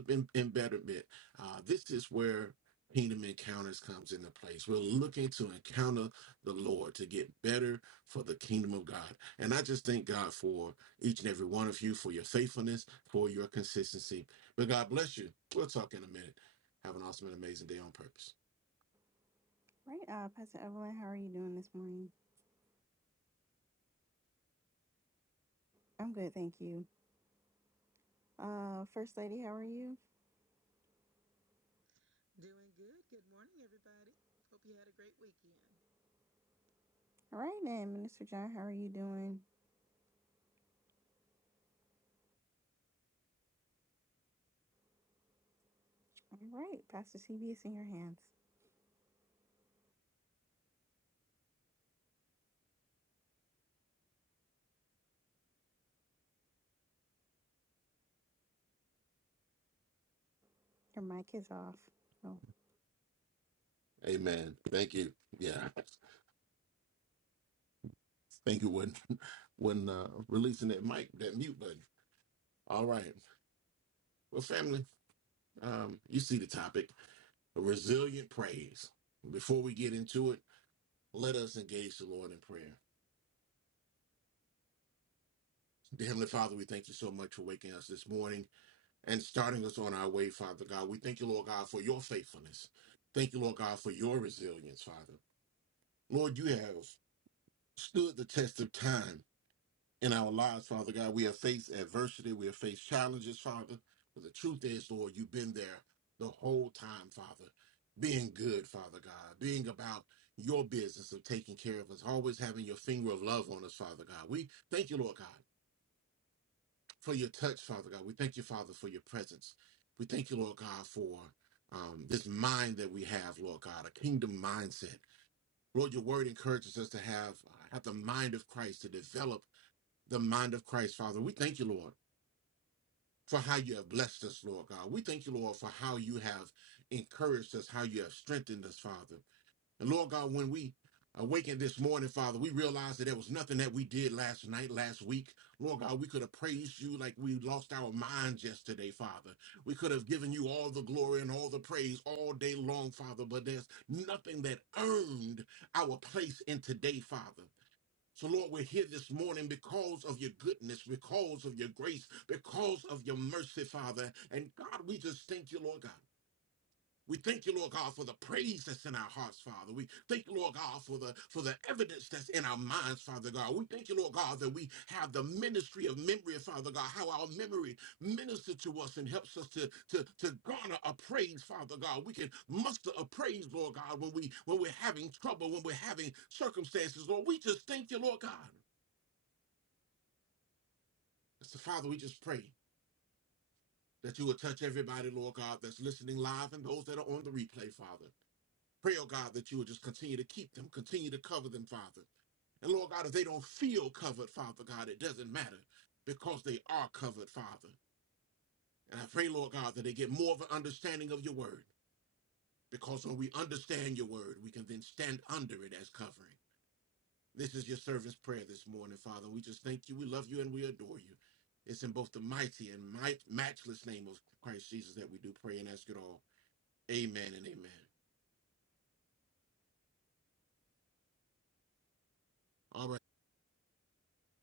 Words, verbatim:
em- embetterment. Uh, this is where Kingdom Encounters comes into place. We're looking to encounter the Lord to get better for the kingdom of God. And I just thank God for each and every one of you, for your faithfulness, for your consistency. But God bless you. We'll talk in a minute. Have an awesome and amazing day on purpose. Right, uh, Pastor Evelyn, how are you doing this morning? I'm good, thank you. Uh, First Lady, how are you? Doing good. Good morning, everybody. Hope you had a great weekend. All right, then, Minister John, how are you doing? All right, Pastor C B, it's in your hands. Your mic is off. Oh, Amen. Thank you. Yeah. Thank you when when uh, releasing that mic, that mute button. All right. Well, family, um, you see the topic, a resilient praise. Before we get into it, let us engage the Lord in prayer. Dear Heavenly Father, we thank you so much for waking us this morning and starting us on our way, Father God. We thank you, Lord God, for your faithfulness. Thank you, Lord God, for your resilience, Father. Lord, you have stood the test of time in our lives, Father God. We have faced adversity. We have faced challenges, Father. But the truth is, Lord, you've been there the whole time, Father, being good, Father God, being about your business of taking care of us, always having your finger of love on us, Father God. We thank you, Lord God, for your touch, Father God. We thank you, Father, for your presence. We thank you, Lord God, for um, this mind that we have, Lord God, a kingdom mindset. Lord, your word encourages us to have, uh, have the mind of Christ, to develop the mind of Christ, Father. We thank you, Lord, for how you have blessed us, Lord God. We thank you, Lord, for how you have encouraged us, how you have strengthened us, Father. And Lord God, when we awakened this morning, Father, we realized that there was nothing that we did last night, last week. Lord God, we could have praised you like we lost our minds yesterday, Father. We could have given you all the glory and all the praise all day long, Father, but there's nothing that earned our place in today, Father. So, Lord, we're here this morning because of your goodness, because of your grace, because of your mercy, Father. And God, we just thank you, Lord God. We thank you, Lord God, for the praise that's in our hearts, Father. We thank you, Lord God, for the for the evidence that's in our minds, Father God. We thank you, Lord God, that we have the ministry of memory, Father God, how our memory ministers to us and helps us to, to, to garner a praise, Father God. We can muster a praise, Lord God, when, we, when we're having trouble, when we're having circumstances, Lord. We just thank you, Lord God. So, Father, we just pray that you would touch everybody, Lord God, that's listening live and those that are on the replay, Father. Pray, oh God, that you would just continue to keep them, continue to cover them, Father. And Lord God, if they don't feel covered, Father God, it doesn't matter because they are covered, Father. And I pray, Lord God, that they get more of an understanding of your word. Because when we understand your word, we can then stand under it as covering. This is your servant's prayer this morning, Father. We just thank you, we love you, and we adore you. It's in both the mighty and might, matchless name of Christ Jesus that we do pray and ask it all. Amen and amen. All right.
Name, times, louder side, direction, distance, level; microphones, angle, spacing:
voice 1, 0.0-2.5 2.9-16.5 16.8-18.3 64.0-66.2 67.8-67.9 68.5-71.8 72.7-73.2 74.3-74.9 75.6-77.3 77.6-78.9 79.2-80.4 81.1-82.8 86.0-88.5 89.0-95.2 96.1-96.9 97.8-99.2 100.0-103.8 104.2-105.8 106.2-107.5 108.0-110.0 110.4-115.4 117.0-119.5 120.0-121.3 121.7-125.0 125.7-129.4 130.1-131.9 133.3-139.2 139.8-140.7 141.1-157.5 158.2-166.0 167.1-188.5 191.4-192.5 194.0-198.1 198.8-201.9 202.6-205.6 206.1-207.7 208.9-211.6 212.7-216.3 217.3-221.2 221.7-226.2 226.9-227.8 232.7-233.0, right 8 dB, 75° right, 0.3 m, -39 dB
voice 2, 19.9-22.1 26.0-26.9 28.4-30.1 37.3-39.4 46.1-48.3 48.6-48.7 60.9-61.9 62.2-62.4, right 1 dB, 15° right, 1.0 m, -45 dB
voice 3, 31.9-34.2 34.5-35.8, right 2 dB, 60° right, 5.1 m, -62 dB
head